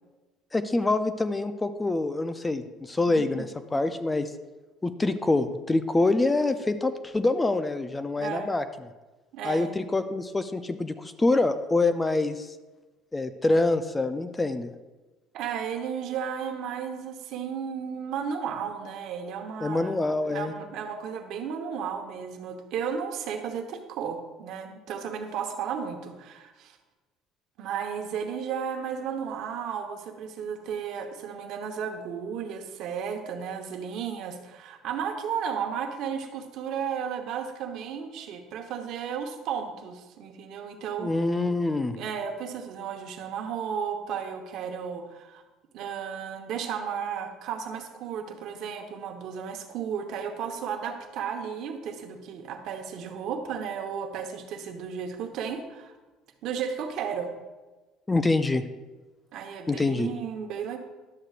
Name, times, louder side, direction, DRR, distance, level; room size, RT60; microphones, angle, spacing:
voice 1, 0.5-3.5 3.7-4.3 4.8-8.6 9.4-12.5 13.1-14.7 19.6-20.5 41.0-42.0 58.1-58.6 59.7-60.1, left 2 dB, 15° left, 11 dB, 0.4 m, -25 dB
voice 2, 3.1-3.5 8.2-8.5 9.3-9.7 15.3-20.0 20.2-26.8 27.6-41.1 41.9-45.4 45.7-55.9 56.4-57.3 59.3-60.8, right 7 dB, 65° right, 4 dB, 1.1 m, -34 dB
11.5 x 7.8 x 2.5 m, 1.2 s
cardioid pair, 115°, 0 cm